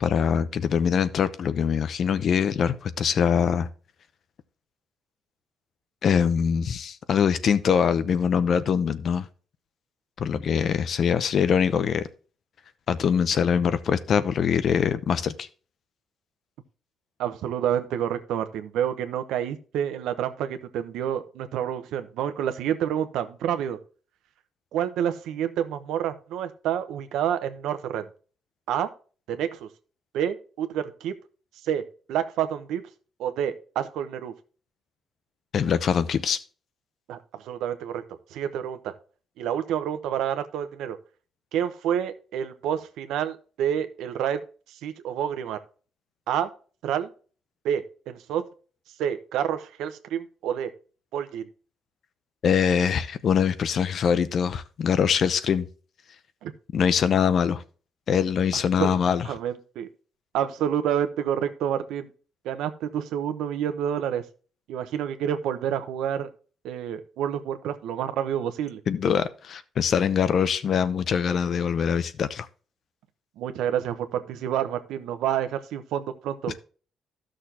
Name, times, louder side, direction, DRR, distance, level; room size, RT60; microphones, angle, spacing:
voice 1, 0.0-3.7 6.0-9.3 10.2-12.1 12.9-15.5 35.5-36.4 52.4-55.7 56.7-57.6 58.1-59.3 68.9-72.5, left 7 dB, 60° left, 13 dB, 0.7 m, -23 dB
voice 2, 17.2-23.8 24.7-28.1 28.7-28.9 29.3-29.7 30.1-31.1 31.6-31.8 32.1-32.8 33.2-34.3 37.1-37.2 37.4-38.0 38.3-38.9 39.4-41.0 41.5-44.4 44.7-45.6 46.3-46.5 46.8-47.1 47.6-48.4 49.0-50.7 51.1-51.4 56.4-56.5 58.8-59.0 59.2-59.9 60.3-62.1 62.4-64.2 64.7-66.3 66.6-68.8 73.4-76.6, right 9 dB, 90° right, 10 dB, 0.9 m, -28 dB
12.5 x 6.4 x 2.9 m, 0.38 s
cardioid pair, 90°, 0 cm